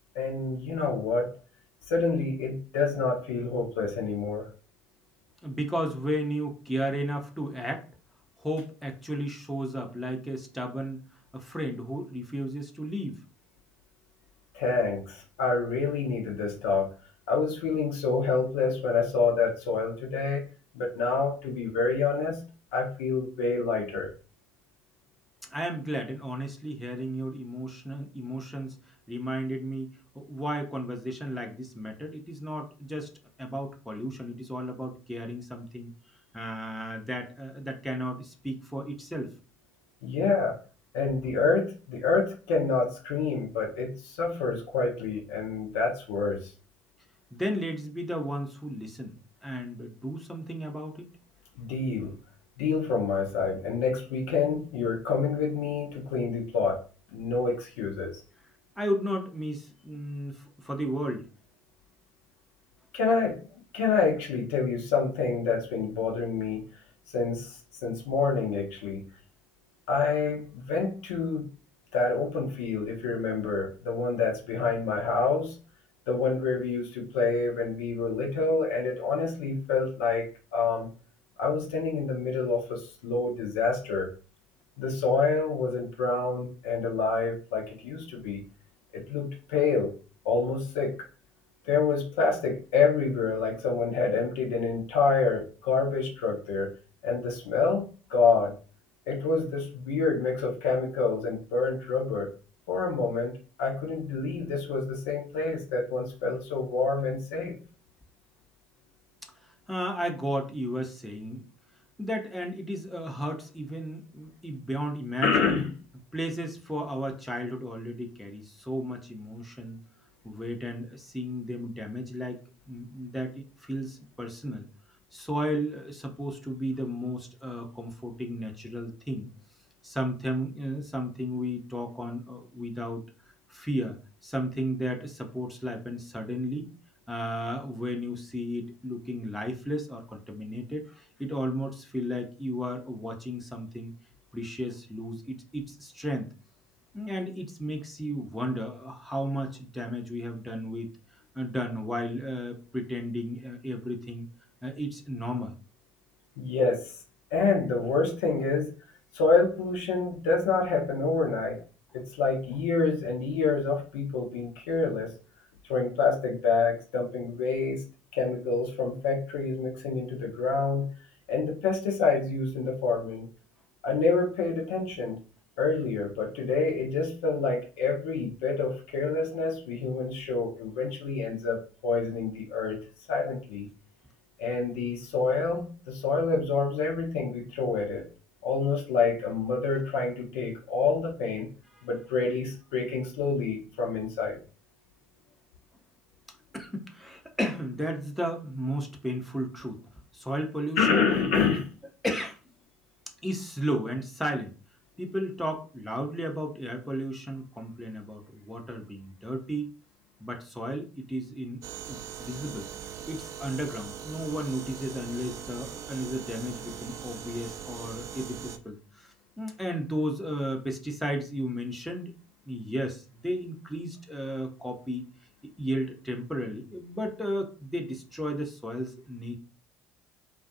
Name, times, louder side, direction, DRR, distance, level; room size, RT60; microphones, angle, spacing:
voice 1, 0.1-1.3 1.9-4.5 14.5-16.9 17.3-20.5 20.7-22.4 22.7-24.1 40.0-40.6 40.9-46.5 51.6-52.1 52.6-56.8 57.1-58.1 62.9-63.4 63.7-66.6 67.1-69.0 69.9-71.5 71.9-75.5 76.1-80.3 80.5-80.9 81.4-84.1 84.8-88.4 88.9-89.9 90.2-90.9 91.6-96.7 97.0-97.8 98.1-98.5 99.1-102.3 102.7-107.6 115.2-115.7 156.4-156.9 157.3-158.7 159.1-161.6 161.9-165.1 165.7-167.8 168.1-170.9 171.3-173.2 173.8-175.2 175.6-181.6 181.8-182.8 183.1-183.7 184.4-188.0 188.4-191.5 191.8-194.4 200.8-201.7, left 4 dB, 70° left, 1 dB, 0.6 m, -27 dB
voice 2, 5.4-7.9 8.4-11.0 11.3-13.2 25.5-28.8 29.1-33.1 33.4-35.9 36.3-39.3 47.3-51.1 58.8-61.3 109.4-111.5 112.0-115.5 116.1-119.8 120.2-122.4 122.7-124.6 125.1-129.3 129.8-133.0 133.5-136.7 137.1-143.9 144.3-146.3 146.9-150.9 151.3-154.3 154.6-155.5 191.7-191.8 196.5-199.9 200.1-201.0 202.0-202.4 203.2-204.5 205.0-209.7 210.2-211.6 211.9-212.7 213.1-222.1 222.5-225.1 225.6-229.4, equal, ahead, 2 dB, 0.6 m, -34 dB
sound 1, 211.6-218.6, right 8 dB, 50° right, 0.3 m, -41 dB
2.4 x 2.3 x 2.6 m, 0.34 s
figure-of-eight pair, 55°, 7 cm